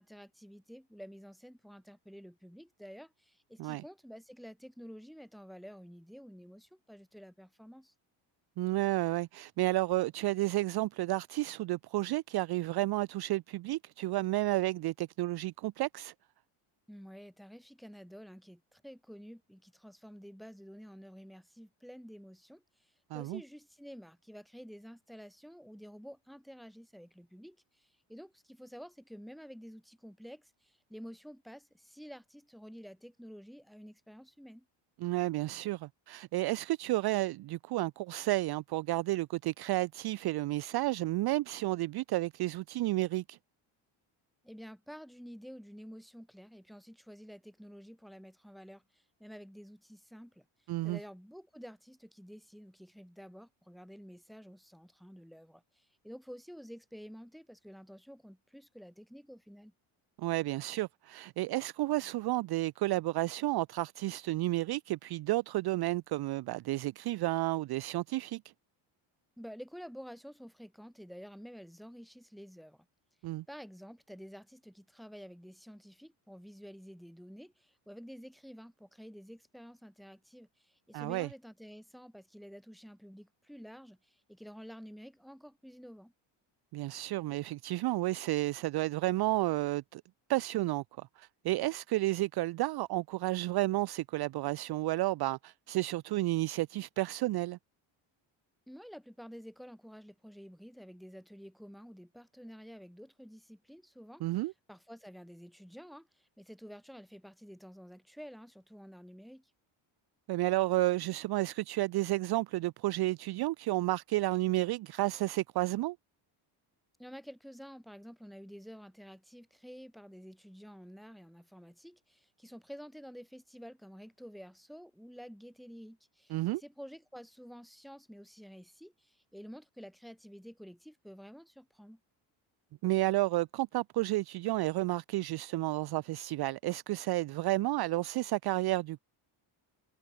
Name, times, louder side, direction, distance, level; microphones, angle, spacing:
voice 1, 0.0-7.9 16.9-34.7 44.4-50.5 50.8-59.7 69.4-72.9 73.5-86.1 98.7-104.3 104.7-109.5 117.0-132.0, equal, ahead, 6.2 m, -50 dB
voice 2, 8.6-16.1 23.1-23.4 35.0-43.4 50.7-51.0 60.2-68.4 73.2-73.4 80.9-81.3 86.7-90.0 90.3-97.6 104.2-104.5 110.3-116.0 126.3-126.6 132.8-139.0, right 18 dB, 50° right, 0.6 m, -31 dB
cardioid pair, 165°, 49 cm